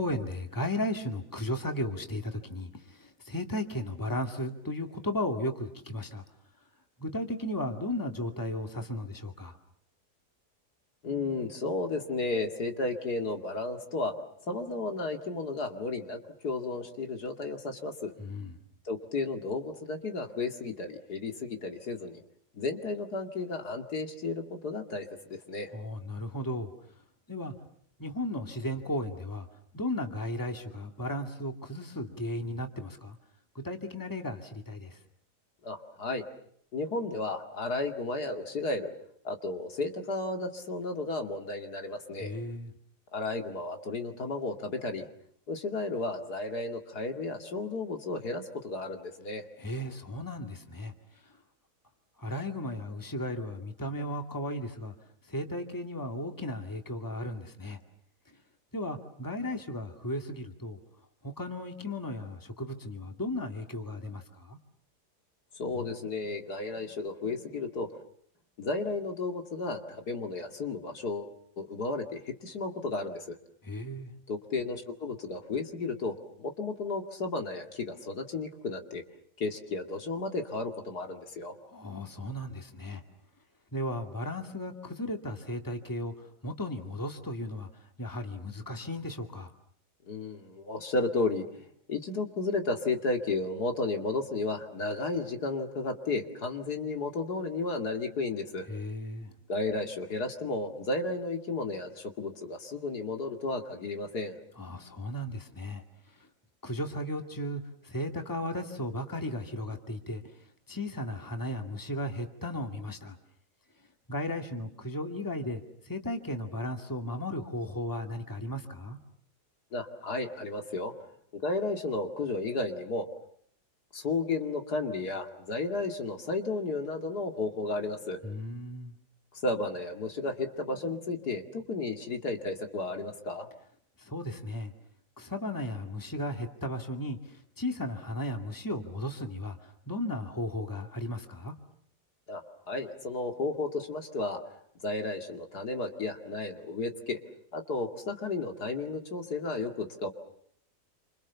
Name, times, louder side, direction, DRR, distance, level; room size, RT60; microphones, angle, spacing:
voice 1, 0.0-6.2 7.0-9.6 18.2-18.6 25.7-26.7 27.3-27.5 28.0-29.5 29.7-33.2 33.6-35.0 42.2-42.7 49.6-50.9 52.2-54.9 55.3-57.8 58.3-58.4 58.7-60.8 61.2-64.6 73.6-74.1 81.6-83.0 83.7-87.7 88.0-89.5 98.7-99.3 104.6-105.8 106.6-110.2 110.7-113.2 114.1-119.0 128.2-128.9 134.0-134.7 135.2-141.6, left 1 dB, 10° left, 5 dB, 2.2 m, -35 dB
voice 2, 11.0-14.1 14.5-18.1 18.9-22.2 22.5-25.7 35.6-36.2 36.7-38.9 39.2-42.3 43.1-45.1 45.5-49.4 65.6-67.9 68.6-73.4 74.3-79.0 79.4-81.6 90.1-98.7 99.5-104.4 119.7-120.9 121.3-123.1 123.9-128.2 129.4-133.5 142.3-144.4 144.8-147.2 147.5-150.1, left 3 dB, 70° left, 4 dB, 2.9 m, -33 dB
28.5 x 26.5 x 7.1 m, 0.66 s
omnidirectional pair, 1.7 m